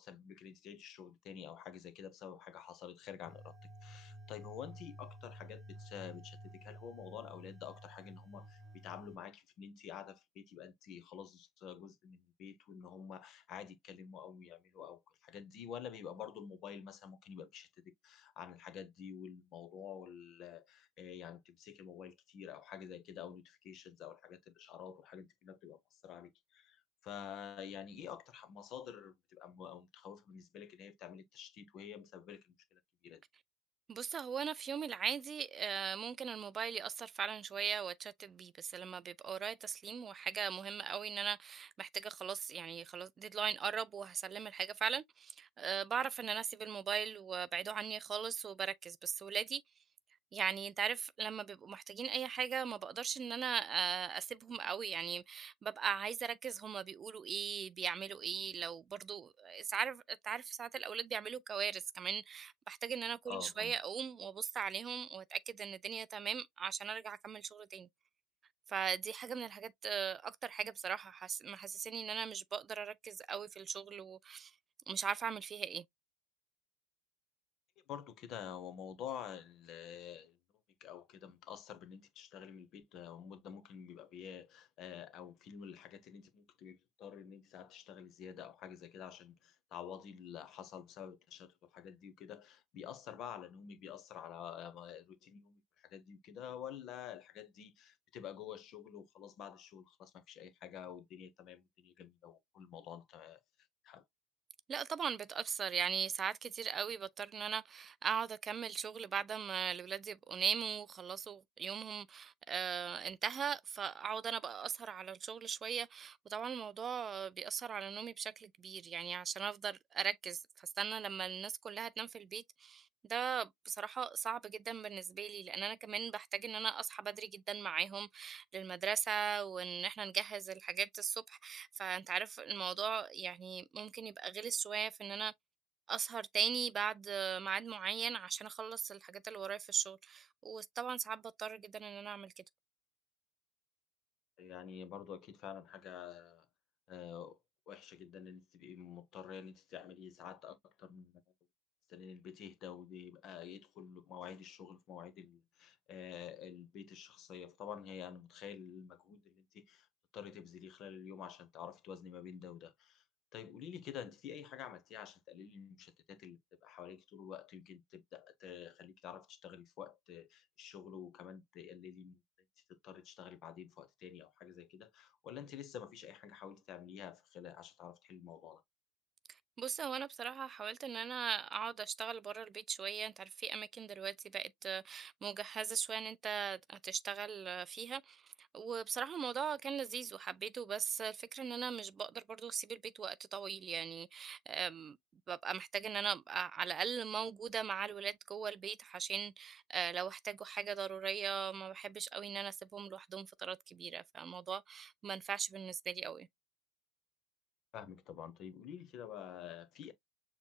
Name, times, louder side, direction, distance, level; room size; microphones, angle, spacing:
voice 1, 0.0-3.5 3.8-33.2 63.3-63.7 77.9-80.4 80.8-103.4 103.8-104.0 144.4-146.5 146.9-147.4 147.7-151.2 151.9-159.9 160.1-163.0 163.3-172.2 172.7-178.6 207.7-209.9, left 8 dB, 45° left, 0.9 m, -49 dB
sound 1, 3.3-9.2, right 1 dB, 10° right, 1.8 m, -53 dB
voice 2, 33.9-49.6 50.3-67.9 68.7-74.5 74.9-75.8 104.7-135.3 135.9-142.4 179.6-188.2 188.5-195.0 195.3-206.3, right 7 dB, 30° right, 0.3 m, -39 dB
6.9 x 3.0 x 2.2 m
figure-of-eight pair, 75°, 0 cm